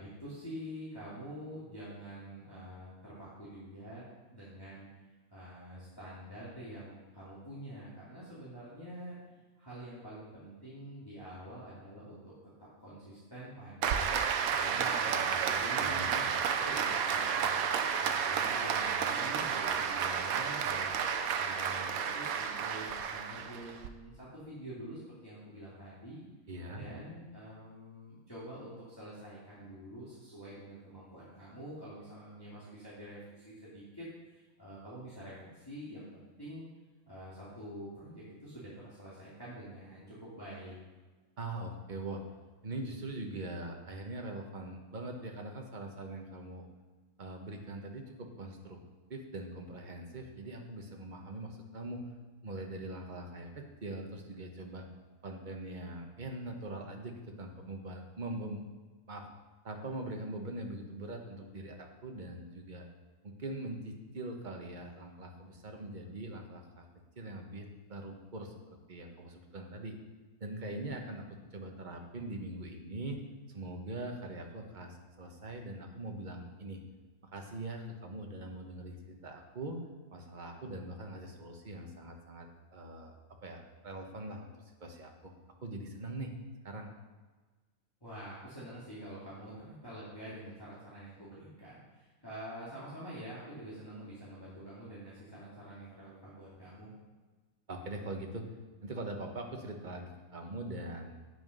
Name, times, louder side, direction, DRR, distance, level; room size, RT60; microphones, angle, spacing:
voice 1, 0.0-4.0 4.3-4.9 5.3-9.2 9.6-12.3 12.8-14.1 14.6-17.5 18.0-21.0 21.4-26.2 26.7-36.6 37.1-40.8 88.0-96.9, equal, 15° left, -10 dB, 2.4 m, -46 dB
Applause, 13.8-23.9, right 7 dB, 75° right, 1.1 m, -31 dB
voice 2, 15.8-16.4 26.5-26.9 41.4-42.2 42.6-46.7 47.2-48.8 49.1-52.0 52.4-54.8 55.2-58.6 59.1-59.2 59.6-62.8 63.2-66.8 67.2-70.0 70.4-73.2 73.5-76.8 77.3-79.8 80.1-83.1 83.4-85.3 85.6-86.3 86.6-86.9 97.7-98.4 98.8-101.1, right 2 dB, 35° right, 2 dB, 1.1 m, -42 dB
9.2 x 6.4 x 5.3 m, 1.3 s
omnidirectional pair, 1.5 m